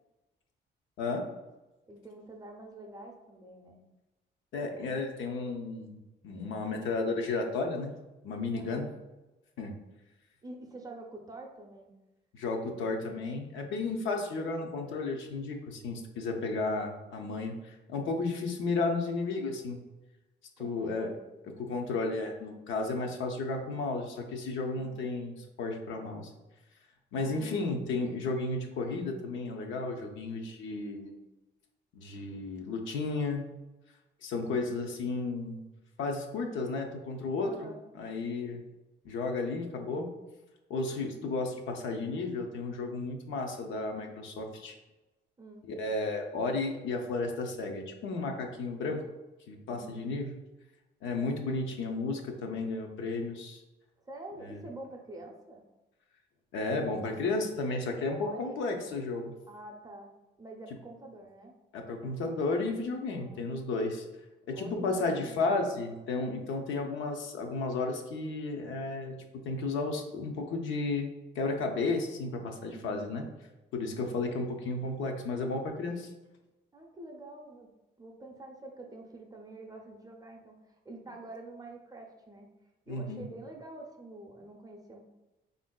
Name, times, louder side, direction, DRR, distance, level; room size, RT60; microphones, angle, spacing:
voice 1, 1.9-3.8 8.5-8.9 10.4-11.9 20.6-21.2 24.7-25.0 27.2-27.7 37.4-37.8 45.4-45.6 49.7-50.0 54.0-55.6 58.1-58.6 59.5-60.1 60.4-61.5 63.2-63.5 64.5-65.7 72.7-73.1 73.8-74.1 76.7-77.7 78.0-82.5 82.9-85.0, right 2 dB, 20° right, 1 dB, 0.5 m, -47 dB
voice 2, 4.5-7.9 8.2-8.9 9.6-9.7 12.3-19.8 20.6-21.1 21.6-26.3 27.1-31.1 31.9-33.4 34.2-35.6 36.0-37.7 38.0-38.6 39.0-40.1 40.7-44.8 45.8-49.0 49.5-50.3 51.0-53.6 54.4-54.6 56.5-59.3 61.7-64.0 64.5-69.2 69.4-71.1 71.4-73.2 73.7-76.1 82.9-83.3, left 3 dB, 80° left, 3 dB, 0.5 m, -33 dB
3.5 x 2.5 x 2.2 m, 1.0 s
cardioid pair, 90°, 20 cm